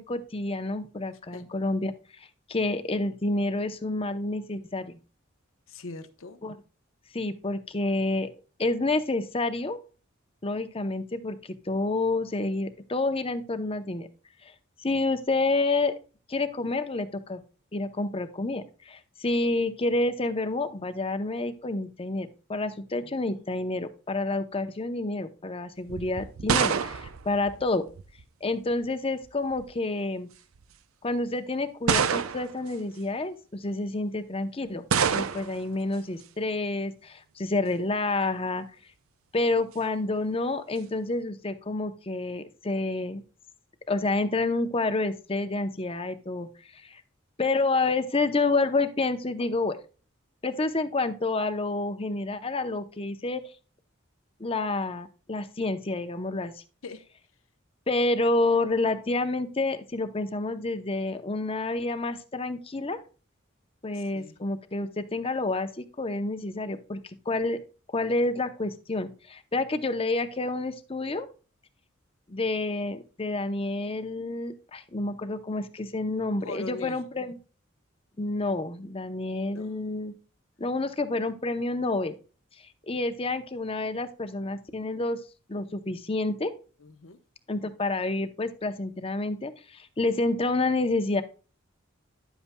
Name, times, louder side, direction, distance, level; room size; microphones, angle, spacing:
voice 1, 0.0-1.9 2.5-4.9 6.4-6.5 7.1-8.3 8.6-9.8 10.4-14.1 14.8-15.9 16.3-17.4 17.7-27.8 28.4-30.3 31.0-34.9 35.1-38.6 39.3-43.2 43.9-46.5 46.8-47.0 47.4-49.8 50.4-53.4 54.4-56.5 57.9-63.0 63.8-67.0 67.3-67.6 67.9-71.3 72.3-77.4 78.2-80.1 80.6-82.1 82.9-85.2 85.5-86.5 87.5-91.2, left 2 dB, 25° left, 0.7 m, -29 dB
voice 2, 5.7-6.4 23.0-23.4 56.8-57.0 63.9-64.4 76.4-77.0 79.5-79.8 86.8-87.2, left 3 dB, 75° left, 0.9 m, -42 dB
sound 1, 25.9-28.2 29.3-29.7 30.5-30.6 31.9-32.7 34.9-35.6, right 6 dB, 85° right, 0.6 m, -27 dB
11.0 x 8.2 x 2.2 m
head